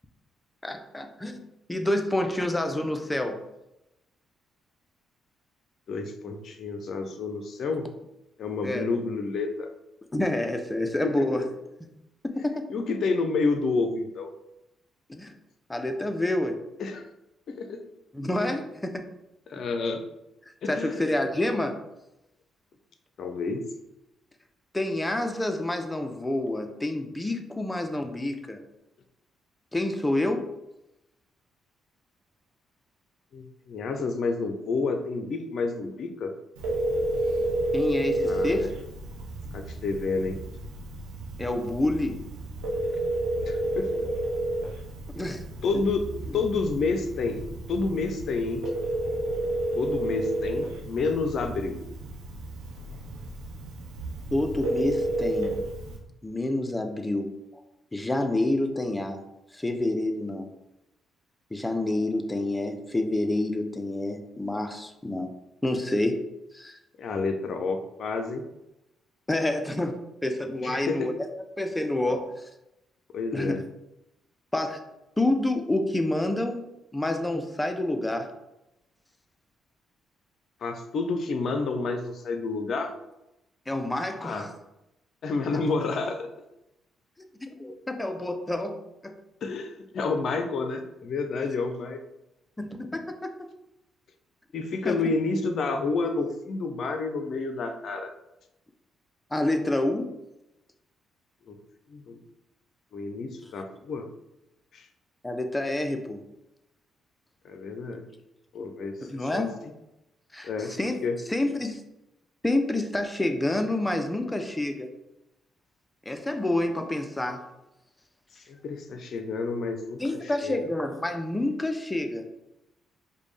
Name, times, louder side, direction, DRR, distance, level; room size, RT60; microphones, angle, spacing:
voice 1, 0.6-1.4 1.7-3.4 8.6-8.9 10.1-11.4 12.2-12.7 15.1-15.3 15.7-16.6 18.1-19.1 20.7-21.8 24.7-28.6 29.7-30.4 37.7-38.7 41.4-42.2 45.2-45.4 54.3-55.6 56.2-57.3 57.9-59.2 59.5-60.5 61.5-65.3 65.6-66.2 66.5-66.8 69.3-72.5 73.3-73.6 74.5-74.8 75.2-76.6 76.9-78.3 83.7-84.5 85.5-85.6 87.4-88.8 89.0-89.2 92.6-93.3 94.8-95.0 99.3-100.1 105.2-106.2 109.0-109.5 110.3-111.0 111.3-111.8 112.4-114.9 116.1-117.4 120.0-122.3, left 1 dB, 15° left, 5 dB, 0.6 m, -28 dB
voice 2, 5.9-7.9 8.4-9.7 11.0-11.3 12.7-14.3 16.8-17.1 17.5-17.8 19.5-20.0 20.6-21.1 23.2-23.7 33.3-36.3 38.3-38.6 39.5-40.4 43.5-43.9 45.6-47.4 47.7-48.6 49.7-51.8 67.0-68.4 70.6-71.1 73.1-73.6 80.6-82.9 84.2-84.5 85.2-86.3 89.4-92.0 94.5-98.1 101.5-101.6 101.9-102.2 102.9-104.1 104.7-104.9 107.4-108.1 108.5-109.5 110.4-110.7 111.0-111.2 118.5-120.7, left 3 dB, 60° left, 6 dB, 0.5 m, -29 dB
Telephone, 36.6-56.0, right 1 dB, 80° right, 0.6 m, -31 dB
5.0 x 2.2 x 3.2 m, 0.91 s
hypercardioid pair, 45°, 0 cm